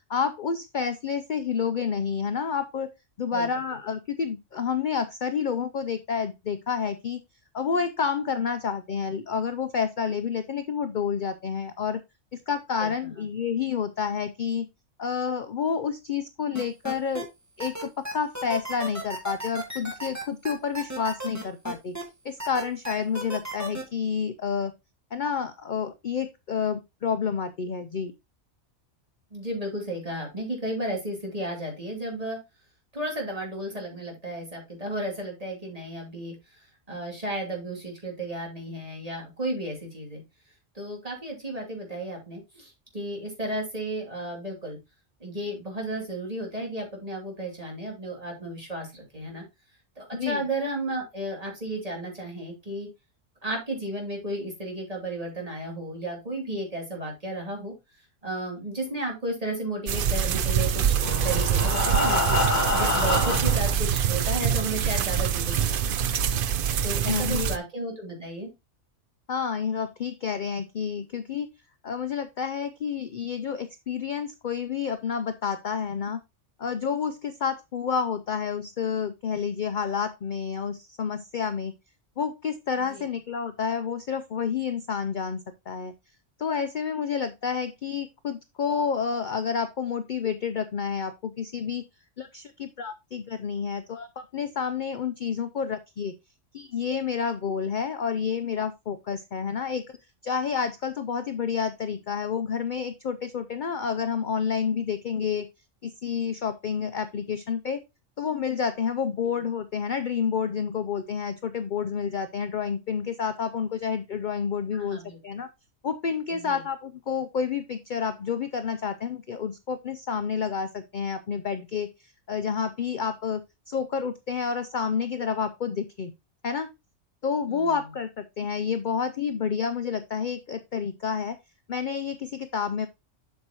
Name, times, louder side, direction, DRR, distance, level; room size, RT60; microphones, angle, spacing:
voice 1, 0.1-2.9 3.2-7.2 7.5-12.0 12.3-14.7 15.0-17.3 17.6-22.0 22.2-24.7 25.1-28.1 50.1-50.4 67.0-67.5 69.3-71.5 71.8-76.2 76.6-81.7 82.2-85.9 86.4-91.8 92.2-96.1 96.5-100.0 100.2-105.5 105.8-107.8 108.2-115.5 115.8-121.9 122.3-123.4 123.7-126.1 126.4-126.7 127.2-131.4 131.7-132.9, left 6 dB, 50° left, 9 dB, 0.6 m, -29 dB
voice 2, 12.8-13.2 29.3-32.4 32.9-40.2 40.7-44.8 45.2-49.4 50.0-52.9 53.4-57.7 58.2-61.0 61.2-62.4 62.7-66.3 66.8-68.5 82.9-83.0 109.2-109.3 114.7-115.2 116.3-116.6 127.5-127.8, right 1 dB, 30° right, 0 dB, 2.9 m, -33 dB
sound 1, 16.5-17.2 17.6-22.0 22.4-23.8, right 1 dB, 15° right, 1.8 m, -34 dB
sound 2, 59.9-67.6, right 8 dB, 55° right, 0.6 m, -25 dB
Breathing, 60.8-63.7 64.5-64.6 64.9-65.0 65.5-65.6, left 2 dB, 35° left, 2.7 m, -26 dB
8.1 x 6.4 x 2.8 m, 0.23 s
omnidirectional pair, 1.3 m